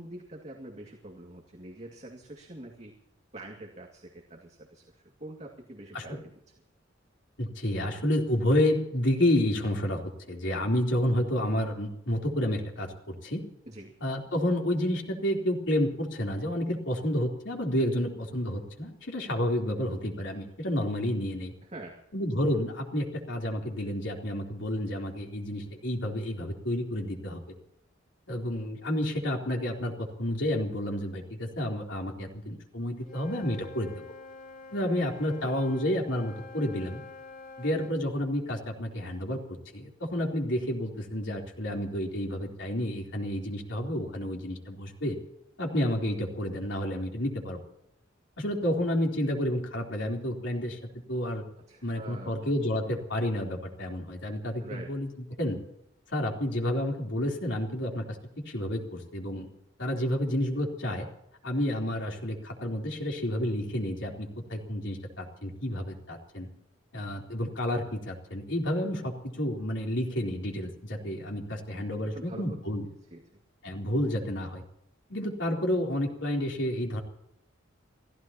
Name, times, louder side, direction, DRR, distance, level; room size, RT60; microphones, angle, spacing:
voice 1, 0.0-3.0 3.3-6.3 13.7-13.9 21.6-22.0 34.9-35.0 35.4-35.5 51.6-52.3 52.6-52.7 54.6-54.9 68.8-69.1 72.1-72.6 73.1-73.4, right 1 dB, 35° right, 0 dB, 2.2 m, -45 dB
voice 2, 7.4-10.0 10.3-13.4 14.0-21.5 22.1-27.4 28.3-34.0 34.7-37.0 37.6-39.4 39.7-45.2 45.6-47.6 48.4-50.8 51.1-51.4 51.8-55.1 55.4-55.6 56.1-58.2 58.5-59.5 59.8-61.1 61.4-66.5 66.9-69.0 69.4-72.9 73.6-74.6 75.1-77.0, left 1 dB, 65° left, 1 dB, 3.6 m, -30 dB
Wind instrument woodwind instrument, 33.0-38.0, left 3 dB, 50° left, 7.1 m, -46 dB
29.5 x 16.0 x 2.9 m, 0.80 s
head